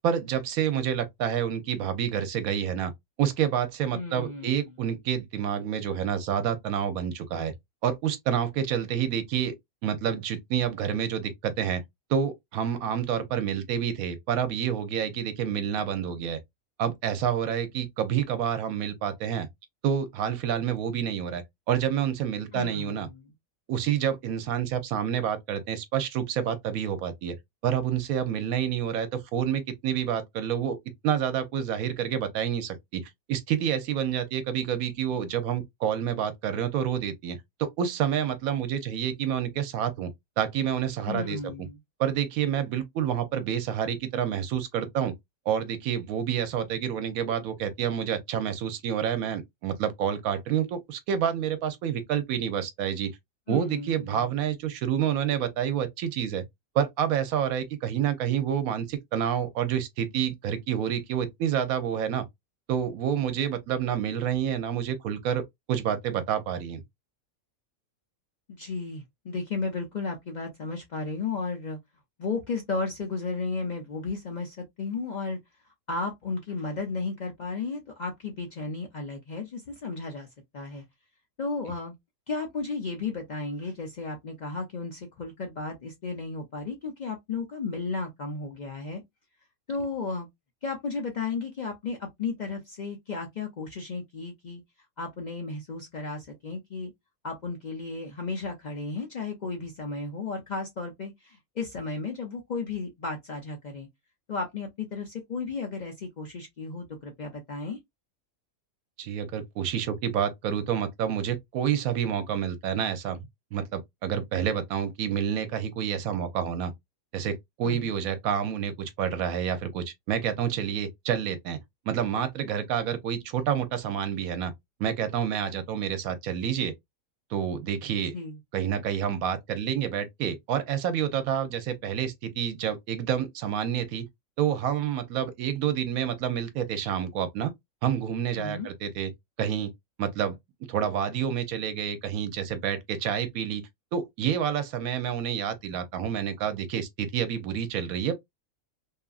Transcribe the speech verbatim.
पर जब से मुझे लगता है उनकी भाभी घर से गई है ना, उसके बाद से मतलब एक हुँ। उनके दिमाग में जो है ना ज़्यादा तनाव बन चुका है। और उस तनाव के चलते ही देखिए मतलब जितनी अब घर में जो दिक्कतें हैं, तो हम आम तौर पर मिलते भी थे, पर अब ये हो गया है कि देखिए मिलना बंद हो गया है। अब ऐसा हो रहा है कि कभी-कभार हम मिल पाते हैं, तो हाल-फिलहाल में वो भी नहीं हो रहा है। और जब मैं उनसे मिलता नहीं हूँ ना, हुँ। उसी जब इंसान से आप सामने बात करते हैं, स्पष्ट रूप से बात तभी हो पाती है। पर अब उनसे अब मिलना ही नहीं हो रहा है, तो फ़ोन में कितनी भी बात कर लो, वो इतना ज़्यादा कुछ ज़ाहिर करके बता ही नहीं सकती। स्थिति ऐसी बन जाती है कभी-कभी कि वो जब हम कॉल में बात कर रहे हो तो रो देती हैं। तो उस समय मतलब मुझे चाहिए कि मैं उनके साथ हूँ, ताकि मैं उन्हें सहारा दे सकूँ। हुँ। पर देखिए मैं बिल्कुल वहाँ पर बेसहारे की तरह महसूस करता हूँ और देखिए वो भी ऐसा होता है कि रोने के बाद वो कहती है, "अब मुझे अच्छा महसूस नहीं हो रहा है, मैं मतलब कॉल काट रही हूँ।" तो उसके बाद मेरे पास कोई विकल्प ही नहीं बचता है जी। वो देखिए हुँ। भावनाएँ जो शुरू में उन्होंने बताई वो अच्छी चीज़ है। पर अब ऐसा हो रहा है कि कहीं न कहीं वो मानसिक तनाव और जो स्थिति घर की हो रही कि वो इतनी ज़्यादा वो है ना, तो वो मुझे मतलब ना मिल रही हैं, ना मुझे खुलकर कुछ बातें बता पा रही हैं। जी। देखिए, मैं बिल्कुल आपकी बात समझ पा रही हूँ और वो किस दौर से गुज़र रही हैं, मैं वो भी समझ सकती हूँ और आप उनकी मदद नहीं कर पा रहे हैं, तो आपकी बेचैनी अलग है, जिसे समझा जा सकता है। तो जी। अ, क्या आप मुझे ये भी बताएँगे, जैसे आपने कहा कि उनसे खुलकर बात इसलिए नहीं हो पा रही क्योंकि आप लोगों का मिलना कम हो गया है। तो अ, क्या आप मुझे बताएँगे कि आपने अपनी तरफ से क्या-क्या कोशिशें की कि आप उन्हें महसूस करा सकें कि आप उनके लिए हमेशा खड़े हैं, चाहे कोई भी समय हो और ख़ास तौर पे इस समय में जब वो कोई भी बात साझा करें? तो आपने अपनी तरफ से कोई भी अगर ऐसी कोशिश की हो तो कृपया बताएँ? जी, अगर कोशिशों की बात करूँ तो मतलब मुझे कोई-सा भी मौका मिलता है ना ऐसा, मतलब अगर पहले बताऊँ कि मिलने का ही कोई ऐसा मौका हो ना, जैसे कोई भी हो हुँ। जाए, काम उन्हें कुछ पड़ रहा है या फिर कुछ, मैं कहता हूँ चलिए, चल लेते हैं। मतलब मात्र घर का अगर कोई छोटा-मोटा सामान भी है ना, मैं कहता हूँ मैं आ जाता हूँ, मेरे साथ चल लीजिए। तो देखिए, जी। कहीं न कहीं हम बात कर लेंगे बैठ के और ऐसा भी होता था जैसे पहले स्थिति जब एकदम सामान्य थी, तो हम मतलब एक दो दिन में मतलब मिलते थे शाम को अपना, हम घूमने जाया हुँ। करते थे, कहीं मतलब थोड़ा वादियों में चले गए, कहीं जैसे बैठ के चाय पी ली। तो ये वाला समय मैं उन्हें याद दिलाता हूँ, मैंने कहा देखिए स्थिति अभी बुरी चल रही है,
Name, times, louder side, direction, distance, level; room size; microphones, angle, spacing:
voice 1, 0.0-2.9 3.2-7.5 7.8-9.5 9.8-11.8 12.1-16.4 16.8-19.5 19.8-23.1 23.7-27.4 27.6-30.8 31.0-33.0 33.3-40.1 40.4-41.4 42.0-45.1 45.5-53.1 53.5-56.4 56.7-62.3 62.7-65.4 65.7-66.8 109.0-113.2 113.5-116.7 117.1-121.6 121.9-124.5 124.8-126.7 127.3-128.1 128.5-134.0 134.4-137.5 137.8-139.1 139.4-139.7 140.0-140.4 140.7-143.6 143.9-148.2, right 9 dB, 80° right, 1.0 m, -28 dB
voice 2, 3.9-4.7 22.5-23.3 41.1-41.8 53.5-54.3 68.5-71.8 72.2-75.4 75.9-80.3 80.5-80.8 81.4-81.9 82.3-89.0 89.7-90.3 90.6-94.6 95.0-96.9 97.2-103.9 104.3-107.8 117.6-117.9 128.1-128.4 138.4-138.7, left 4 dB, 65° left, 0.4 m, -34 dB
2.8 x 2.4 x 2.3 m
omnidirectional pair, 1.5 m